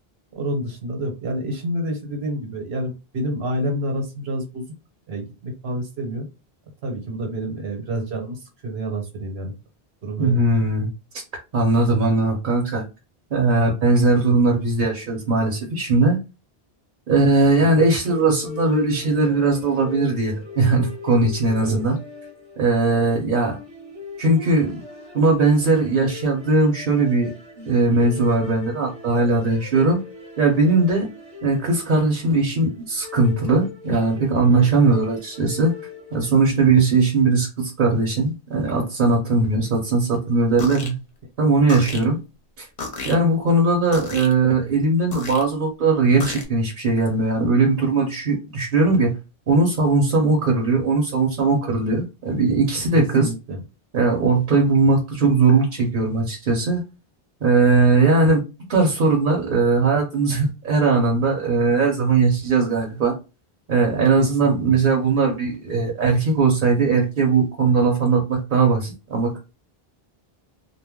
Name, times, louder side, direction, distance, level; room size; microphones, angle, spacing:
voice 1, 0.3-4.7 5.1-6.3 6.8-9.5 10.0-10.4 17.6-17.8 21.5-21.8 36.3-36.7 52.9-53.6 64.2-64.8, right 1 dB, 75° right, 1.2 m, -29 dB
voice 2, 10.2-10.9 11.5-12.8 13.3-16.2 17.1-22.0 22.6-23.6 24.2-24.8 25.1-27.3 27.6-30.0 30.4-31.1 31.4-35.7 36.1-40.9 41.4-42.2 42.6-42.7 43.0-49.1 49.5-53.3 53.9-56.8 57.4-58.4 58.7-63.1 63.7-69.4, right 3 dB, 60° right, 0.9 m, -19 dB
sound 1, 18.0-36.5, left 5 dB, 30° right, 0.7 m, -40 dB
sound 2, 40.6-40.9 41.7-42.0 42.8-43.2 43.9-44.3 45.1-45.4 46.2-46.4, left 3 dB, 45° left, 0.7 m, -31 dB
2.2 x 2.1 x 3.4 m
omnidirectional pair, 1.0 m